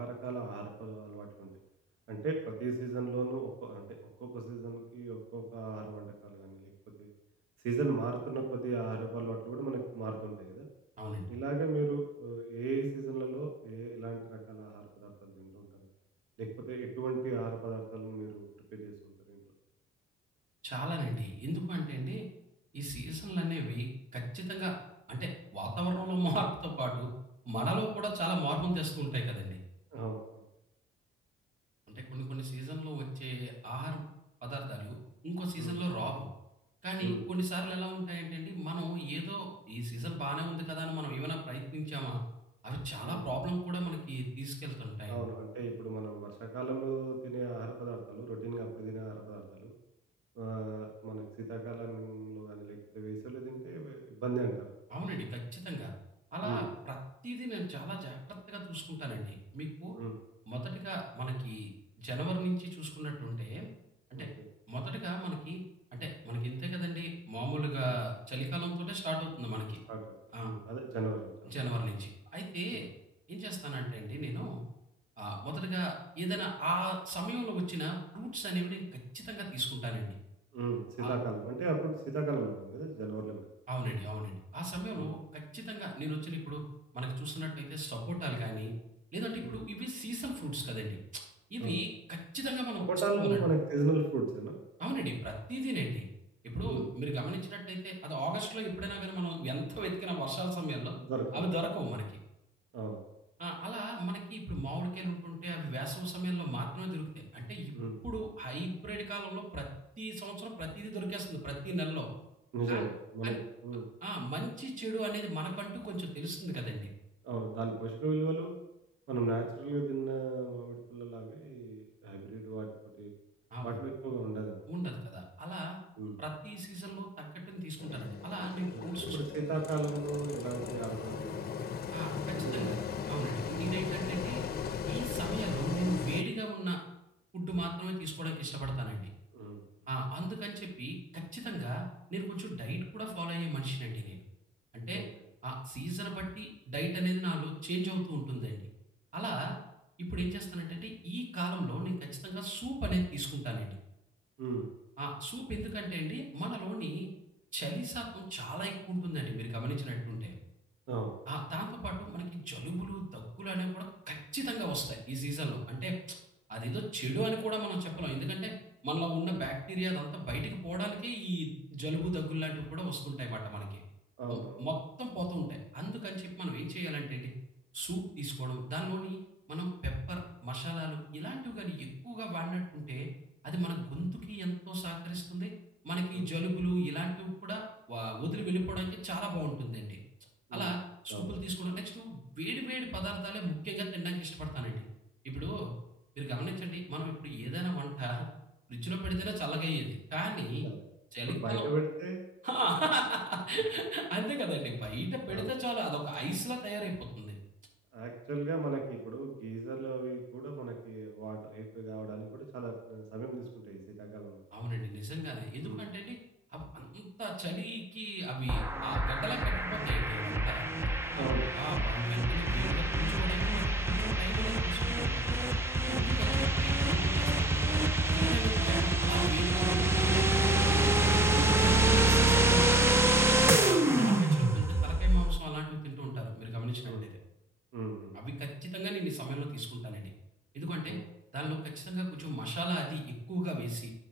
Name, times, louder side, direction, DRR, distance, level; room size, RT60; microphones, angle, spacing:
voice 1, 0.0-1.5 2.1-3.8 4.2-6.7 7.0-7.1 7.6-10.7 11.3-15.7 16.4-18.5 18.7-19.4 29.9-30.4 35.6-35.8 37.0-37.2 43.0-43.2 45.1-49.7 50.3-54.6 56.4-56.7 59.9-60.2 64.2-64.3 67.8-67.9 69.9-70.0 70.4-71.5 72.7-72.9 80.5-83.4 84.9-85.1 89.4-89.6 91.6-91.8 92.9-94.6 96.6-96.9 100.9-101.5 102.7-103.0 107.7-108.0 112.5-113.4 113.6-113.9 117.2-118.5 119.1-122.7 123.0-123.1 123.6-124.6 126.0-126.2 128.7-128.9 129.1-131.7 132.3-132.7 133.4-133.5 139.3-139.6 144.9-145.0 154.4-154.7 160.9-161.1 169.3-169.4 174.2-174.6 186.1-186.3 190.5-190.7 191.1-191.3 200.6-200.8 201.3-202.3 205.3-205.5 207.9-214.4 215.6-215.9 221.1-221.4 225.8-226.1 231.1-231.2 236.8-237.0 237.7-238.1 240.8-241.0, right 3 dB, 90° right, 2 dB, 1.3 m, -36 dB
voice 2, 20.6-22.3 22.7-24.8 25.1-27.1 27.5-29.6 31.9-34.0 34.4-35.0 35.2-36.3 36.8-42.2 42.6-45.2 54.9-55.9 56.3-57.0 57.2-59.9 60.5-61.7 62.0-63.7 64.1-64.3 64.7-65.6 65.9-69.8 70.3-70.5 71.5-72.9 73.3-74.6 75.2-80.2 81.0-81.1 83.7-86.6 86.9-88.7 89.1-91.0 91.5-92.8 93.2-93.4 94.8-96.1 96.4-100.9 101.3-102.1 103.4-107.1 107.3-107.7 108.0-109.7 110.0-112.1 112.7-112.9 113.2-113.4 114.0-116.9 123.5-123.7 124.7-125.8 126.2-129.2 131.9-132.8 133.1-134.5 134.9-136.8 137.3-139.1 139.9-141.8 142.1-144.2 144.7-145.0 145.4-148.6 149.1-149.6 150.0-153.8 155.0-157.1 157.5-160.3 161.3-166.2 166.5-168.5 168.8-173.8 174.3-177.3 177.7-179.2 179.5-183.1 183.4-185.5 185.8-190.0 190.5-190.8 191.0-194.9 195.2-195.7 196.2-198.2 198.7-200.7 201.1-201.6 202.4-207.4 214.5-216.2 216.5-220.7 221.1-221.2 221.5-225.4 225.9-227.8 228.1-230.2 230.6-233.1 233.5-237.1 238.1-240.1 240.5-240.9 241.3-243.9, right 1 dB, 40° right, -1 dB, 2.9 m, -37 dB
Engine, 127.8-136.2, left 7 dB, 50° left, 0.7 m, -38 dB
sound 1, 218.5-235.4, right 2 dB, 10° right, 0.7 m, -27 dB
11.0 x 5.9 x 4.8 m, 0.87 s
cardioid pair, 90°, 20 cm